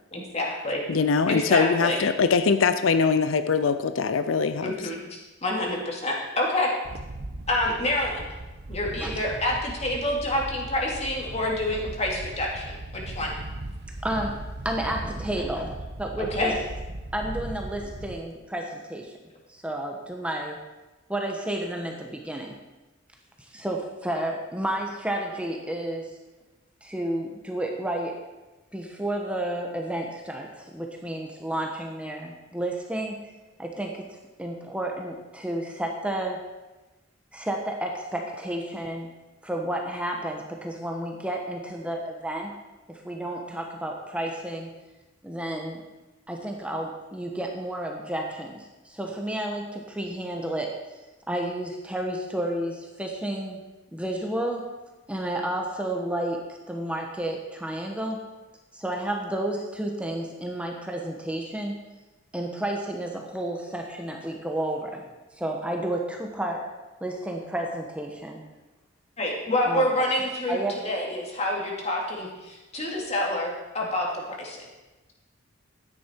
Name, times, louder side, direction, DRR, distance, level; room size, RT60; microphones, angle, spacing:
voice 1, 0.1-0.8 1.3-2.0 4.6-6.7 7.5-8.2 8.7-13.3 16.2-16.5 69.2-70.6 70.8-74.6, left 1 dB, 35° left, -2 dB, 2.6 m, -27 dB
voice 2, 0.9-4.7, left 5 dB, 90° left, 11 dB, 0.5 m, -22 dB
Wind, 6.8-18.2, right 1 dB, 55° right, 0.9 m, -38 dB
voice 3, 14.0-16.5 17.1-19.1 19.5-20.6 21.1-22.5 23.4-26.1 26.8-28.2 28.7-33.2 33.6-34.1 34.4-36.4 37.3-39.1 39.4-42.5 42.9-44.7 45.2-45.8 46.3-50.8 51.3-53.6 53.9-54.7 55.1-58.2 58.7-61.8 62.3-65.1 65.4-66.7 67.0-68.4 69.7-70.1 70.5-70.8, right 1 dB, 5° right, 1 dB, 1.1 m, -31 dB
13.0 x 9.8 x 4.6 m, 1.1 s
head